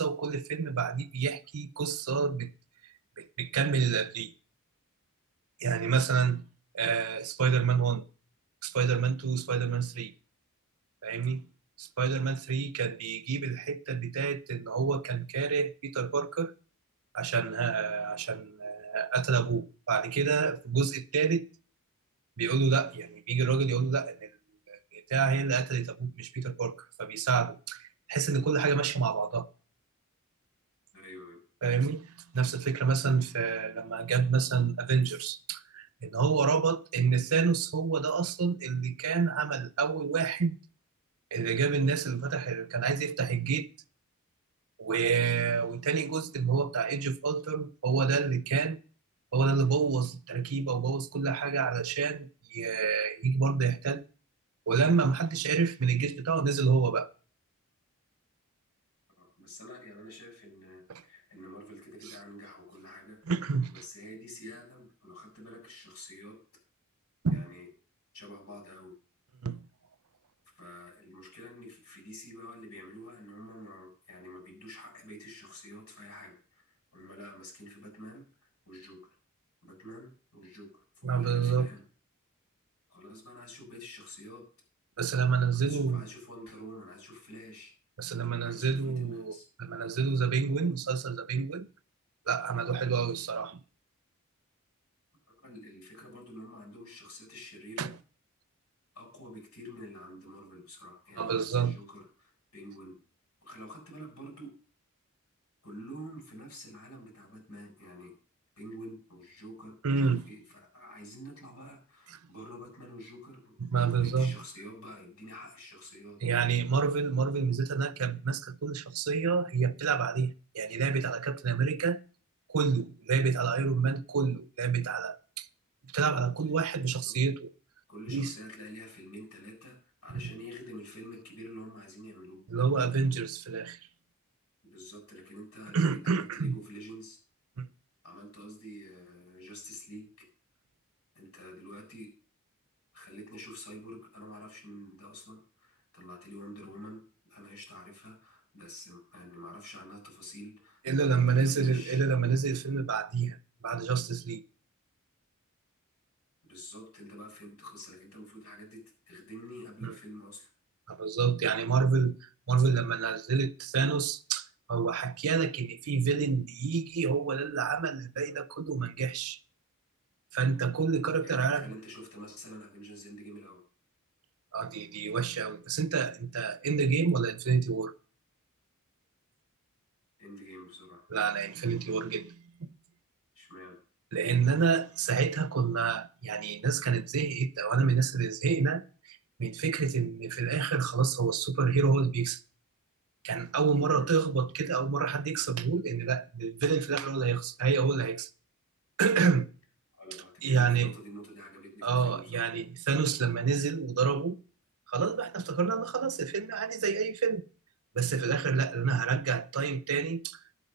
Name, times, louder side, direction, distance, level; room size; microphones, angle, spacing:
voice 1, 0.0-2.5 3.2-4.3 5.6-6.4 6.7-8.1 8.6-10.1 11.0-11.4 11.8-16.5 17.1-21.5 22.4-24.3 24.7-29.5 31.6-40.6 41.3-43.7 44.8-48.8 49.3-54.0 54.7-57.1 60.9-61.0 63.3-63.7 67.2-67.5 69.4-69.7 81.0-81.7 85.0-86.1 88.0-91.7 92.3-93.6 97.8-97.9 101.2-101.8 109.8-110.2 113.6-114.4 116.2-122.0 122.5-125.5 125.9-127.5 128.1-128.3 130.2-130.3 132.5-133.8 135.7-136.6 137.6-137.7 150.9-153.4 153.6-154.4 159.8-159.9 160.9-162.2 162.5-169.4 170.3-171.7 174.5-177.9 181.1-182.7 184.1-188.8 189.1-192.4 193.2-198.3 199.0-199.5 200.4-200.9 201.8-204.4 204.9-207.4 207.9-210.4, right 5 dB, 85° right, 0.7 m, -28 dB
voice 2, 30.9-31.4 59.2-63.2 63.7-66.4 67.3-67.7 68.1-68.9 70.5-79.2 79.6-81.8 82.9-84.4 85.5-87.7 88.4-89.5 95.3-97.9 98.9-103.0 103.4-104.5 105.6-108.1 108.6-109.8 110.0-116.2 127.0-127.1 127.9-132.4 134.6-137.2 138.0-140.1 141.1-142.1 142.9-152.0 156.5-158.8 159.1-160.5 168.3-168.4 171.2-173.6 180.2-181.1 183.3-183.7 193.9-194.1 199.9-202.5, equal, 85° left, 7.8 m, -48 dB
11.5 x 9.4 x 5.5 m
head